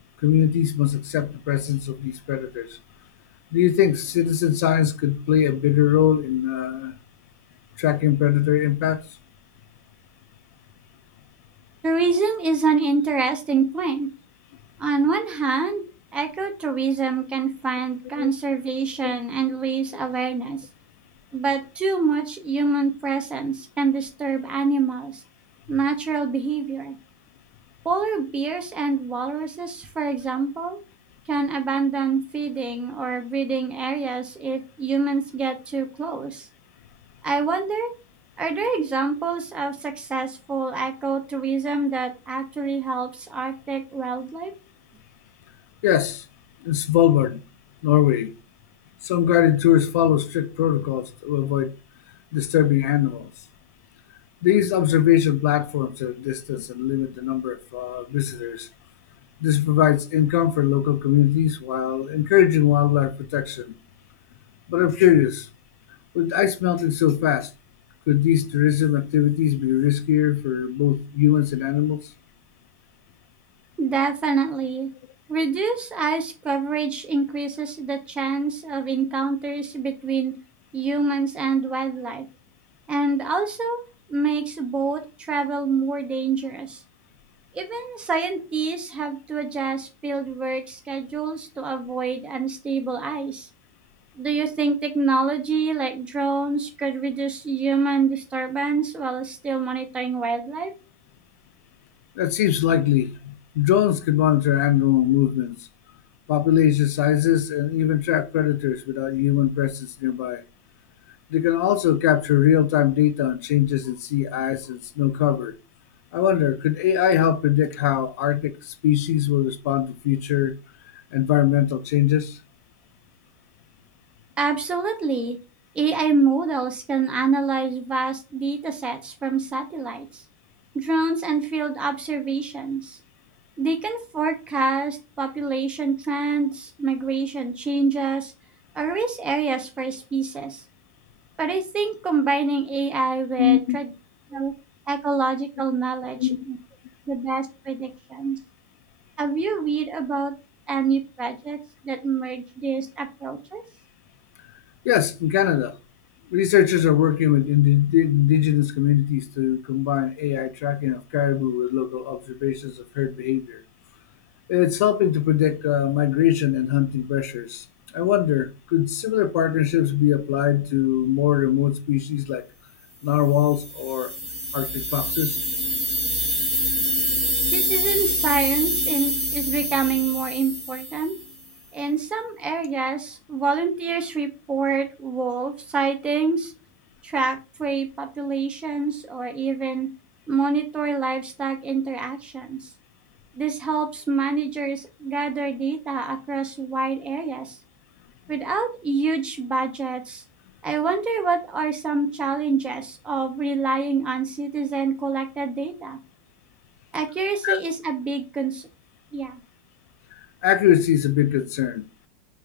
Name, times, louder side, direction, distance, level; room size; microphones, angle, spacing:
voice 1, 0.2-2.8 3.5-6.9 7.8-9.1 18.2-18.3 19.0-19.1 45.8-46.2 46.6-47.4 47.8-48.3 49.0-51.7 52.3-53.3 54.4-58.7 59.4-63.7 64.7-65.5 66.1-67.5 68.1-72.0 102.2-105.6 106.3-110.4 111.3-115.6 116.1-120.5 121.1-122.4 143.4-143.8 146.2-146.4 154.8-155.7 156.3-163.6 164.5-167.6 167.9-172.4 173.0-174.1 174.5-175.4 207.4-207.6 210.4-211.8, left 12 dB, 70° left, 0.4 m, -21 dB
voice 2, 11.8-14.1 14.8-15.8 16.1-20.6 21.3-25.2 25.7-27.0 27.8-30.8 31.3-36.5 37.2-37.9 38.4-44.5 73.8-74.9 75.3-80.3 80.7-82.3 82.9-83.8 84.1-86.8 87.5-93.5 94.2-100.7 124.4-125.4 125.7-130.2 130.7-133.0 133.6-138.3 138.7-140.6 141.4-143.9 144.3-144.5 144.9-146.6 147.1-148.4 149.2-150.3 150.7-151.6 151.8-153.6 177.3-181.2 181.7-186.5 187.0-189.9 190.3-192.7 193.3-197.6 198.3-200.2 200.6-206.0 206.9-208.6 209.1-209.4, right 4 dB, 10° right, 0.4 m, -26 dB
sound 1, 173.4-181.3, left 1 dB, 5° left, 0.7 m, -25 dB
3.2 x 2.3 x 3.3 m
supercardioid pair, 170°, 9 cm